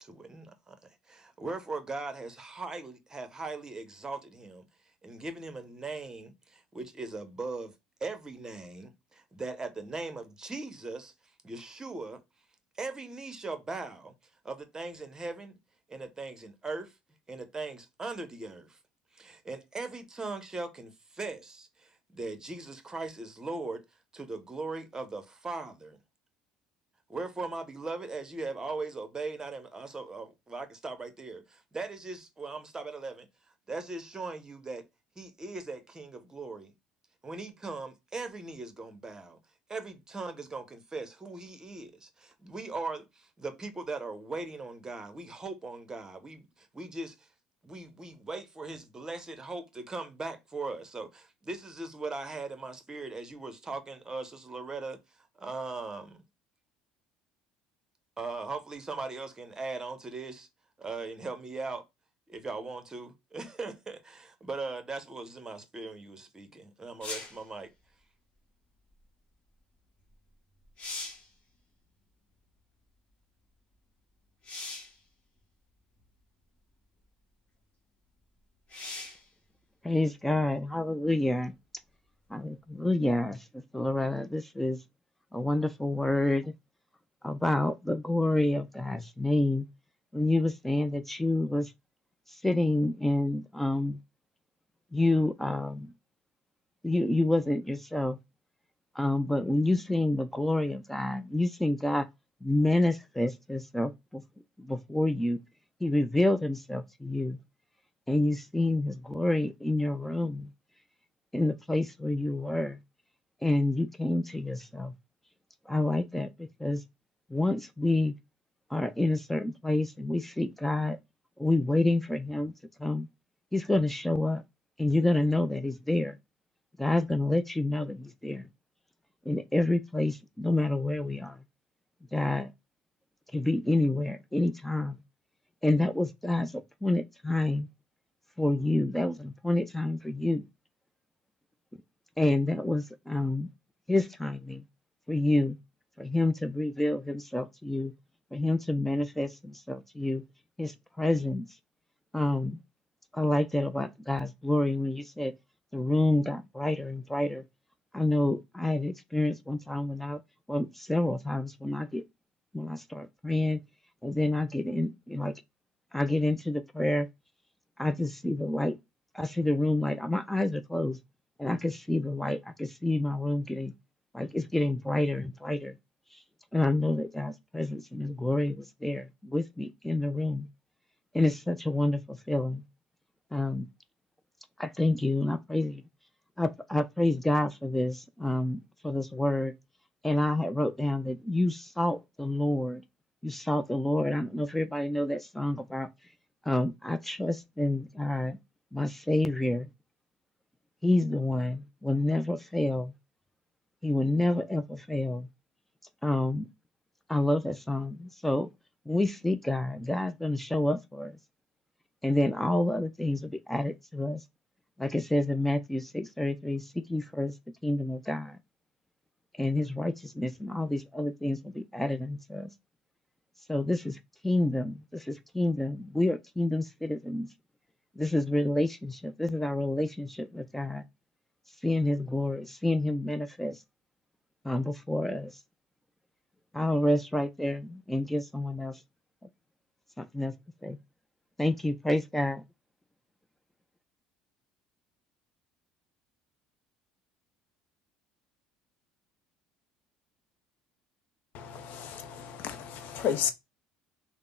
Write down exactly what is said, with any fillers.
two and nine. Wherefore God has highly have highly exalted him and given him a name which is above every name, that at the name of Jesus, Yeshua, every knee shall bow, of the things in heaven and the things in earth and the things under the earth. And every tongue shall confess that Jesus Christ is Lord, to the glory of the Father. Wherefore, my beloved, as you have always obeyed, not also, uh, well, I can stop right there. That is just, well, I'm going to stop at eleven. That's just showing you that he is that King of glory. When he comes, every knee is going to bow. Every tongue is going to confess who he is. We are the people that are waiting on God. We hope on God. We we just, we we wait for his blessed hope to come back for us. So this is just what I had in my spirit as you was talking, uh, Sister Loretta. Um, uh, hopefully somebody else can add on to this uh, and help me out if y'all want to. But uh, that's what was in my spirit when you were speaking. And I'm going to rest my mic. Praise God. Hallelujah. Hallelujah, Sister Loretta. This is a wonderful word about the glory of God's name. When you were saying that you was sitting and um, you um, you you wasn't yourself, um, but when you sing the glory of God, you sing God manifest Himself bef- before you. He revealed Himself to you, and you seen His glory in your room, in the place where you were, and you came to yourself. I like that because once we are in a certain place and we seek God, we waiting for Him to come, He's going to show up and you're going to know that He's there. God's going to let you know that He's there. In every place, no matter where we are, God can be anywhere, anytime. And that was God's appointed time for you. That was an appointed time for you. And that was um, His timing for you, for Him to reveal Himself to you, for Him to manifest Himself to you, His presence. Um, I like that about God's glory. When you said the room got brighter and brighter, I know I had experienced one time when I, well, several times when I get, when I start praying, and then I get in, like, I get into the prayer, I just see the light. I see the room light. My eyes are closed, and I can see the light. I can see my room getting, like, it's getting brighter and brighter. And I know that God's presence and His glory was there with me in the room. And it's such a wonderful feeling. Um, I thank you, and I praise you. I, I praise God for this, um, for this word. And I had wrote down that you sought the Lord. You sought the Lord. I don't know if everybody know that song about, um, I trust in God, my Savior. He's the one, will never fail. He will never, ever fail. Um, I love that song. So when we seek God, God's going to show up for us. And then all the other things will be added to us. Like it says in Matthew six thirty-three, seek ye first the kingdom of God and His righteousness, and all these other things will be added unto us. So this is kingdom. This is kingdom. We are kingdom citizens. This is relationship. This is our relationship with God. Seeing His glory, seeing Him manifest um, before us. I'll rest right there and give someone else something else to say. Thank you. Praise God. Praise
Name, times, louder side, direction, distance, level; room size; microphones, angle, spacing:
voice 1, 0.0-4.7 5.0-11.1 11.4-12.2 12.8-14.1 14.4-15.6 15.9-16.9 17.3-18.8 19.1-23.8 24.1-26.0 27.1-33.3 33.7-34.9 35.2-36.7 37.2-39.4 39.7-47.3 47.6-55.0 55.4-56.2 58.2-60.5 60.8-61.9 62.3-67.7, right 3 dB, 20° right, 0.8 m, -39 dB
sound 1, 67.0-67.4 70.1-70.2 70.6-71.3 74.4-75.0 76.0-76.1 78.7-79.3 82.9-83.0, left 3 dB, 40° left, 0.9 m, -40 dB
voice 2, 79.8-81.5 82.3-84.8 85.3-86.5 87.2-89.7 90.1-91.7 92.3-94.0 94.9-95.9 96.8-98.2 98.9-102.1 102.4-104.2 104.6-105.4 105.8-107.4 108.1-110.5 111.3-112.8 113.4-114.9 115.7-116.8 117.3-118.2 118.7-121.0 121.4-122.5 122.8-123.1 123.5-124.4 124.8-126.2 126.8-128.5 129.3-131.4 132.1-132.5 133.3-135.0 135.6-137.7 138.4-140.5 142.2-143.5 143.9-144.7 145.1-145.6 146.0-147.9 148.3-150.2 150.6-151.6 152.1-152.6 153.1-155.3 155.7-157.5 157.9-160.2 160.5-162.0 162.5-163.6 164.0-165.3 165.9-167.1 167.8-168.8 169.1-171.0 171.4-173.7 174.1-175.8 176.1-176.2 176.5-180.5 181.1-182.6 183.3-183.7 184.6-185.8 186.4-189.5 190.0-192.8 193.2-196.1 196.4-198.4 198.7-199.7 200.8-202.9 203.8-205.3 206.0-206.5 207.1-208.5 208.9-211.2 212.0-214.2 214.8-217.4 217.6-218.4 219.3-222.5 223.5-227.3 228.0-230.8 231.6-233.6 234.4-235.4 236.5-238.8 240.0-240.3 240.6-240.8 241.4-242.4, left 2 dB, 5° left, 0.3 m, -28 dB
voice 3, 251.3-253.3, left 8 dB, 65° left, 0.5 m, -33 dB
3.4 x 2.0 x 2.2 m
supercardioid pair, 80°, 3 cm